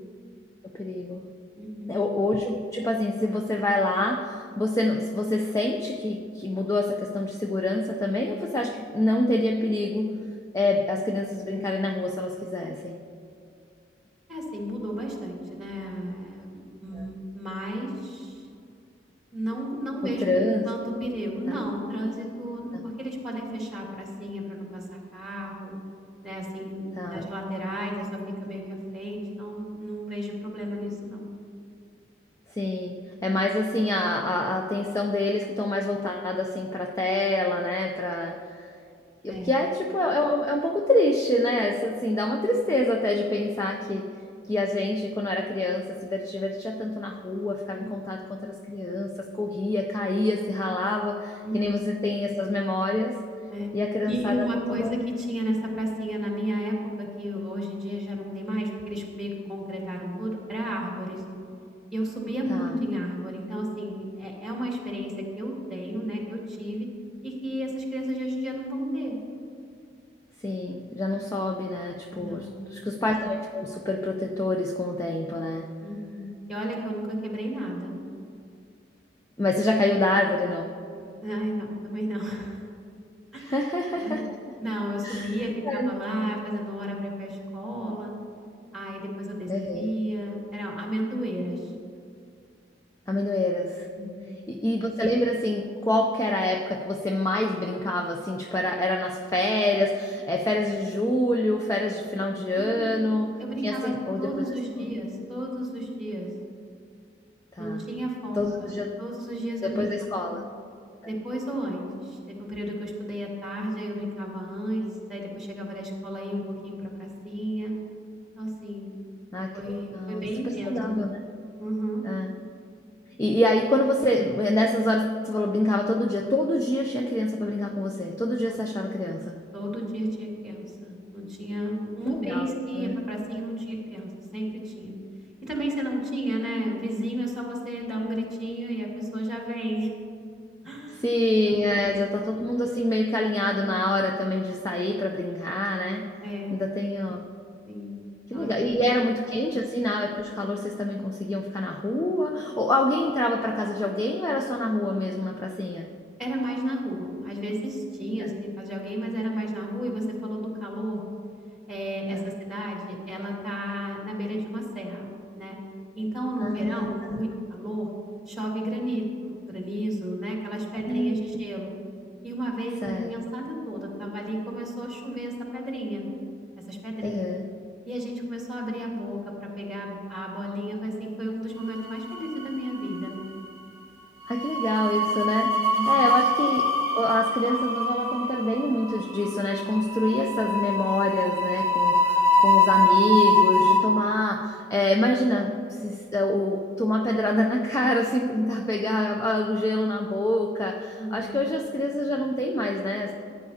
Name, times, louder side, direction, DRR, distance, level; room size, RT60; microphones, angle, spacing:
voice 1, 0.6-1.3 1.9-10.2 10.5-13.0 16.9-17.0 20.0-20.6 21.5-21.6 22.7-22.8 27.0-27.3 32.5-33.0 33.2-38.7 39.2-44.1 44.5-53.2 53.7-54.9 62.5-62.7 70.4-72.5 72.7-75.7 79.4-80.7 83.4-84.4 85.0-85.3 85.6-85.9 89.5-89.9 93.1-93.9 94.5-103.3 103.6-104.9 107.5-107.8 108.3-108.9 109.6-110.4 119.3-119.5 119.9-120.3 120.6-121.2 122.0-122.3 123.2-129.3 132.1-133.0 141.0-146.0 146.5-147.2 148.3-155.9 162.1-162.3 166.4-166.9 170.9-171.4 172.8-173.1 177.0-177.4 184.3-186.7 186.9-203.1, left 1 dB, 15° left, 1 dB, 0.5 m, -26 dB
voice 2, 1.6-2.0 14.3-18.4 19.3-20.2 20.6-25.8 26.2-28.6 28.9-31.3 39.3-39.5 47.8-47.9 51.4-51.7 53.5-53.7 54.0-61.2 61.9-66.9 67.2-69.2 72.1-72.8 75.8-78.0 81.0-82.6 83.3-83.6 83.9-84.2 84.6-88.1 88.7-91.7 93.9-94.4 102.5-103.0 103.4-106.3 107.6-110.4 111.1-114.8 115.1-117.7 118.4-118.9 119.5-121.1 121.6-122.0 128.5-128.6 129.5-134.9 135.4-139.9 140.6-141.0 141.5-141.6 146.2-146.6 147.7-148.0 148.3-149.0 149.3-149.4 156.2-161.0 161.7-165.6 166.0-167.9 168.3-171.7 172.2-176.1 176.7-177.3 177.9-183.2 185.7-186.0 201.0-201.4, equal, ahead, -2 dB, 2.1 m, -32 dB
sound 1, 181.7-182.5 182.8-183.0 184.2-193.8, left 2 dB, 20° right, 2.3 m, -23 dB
14.5 x 9.5 x 2.8 m, 2.4 s
head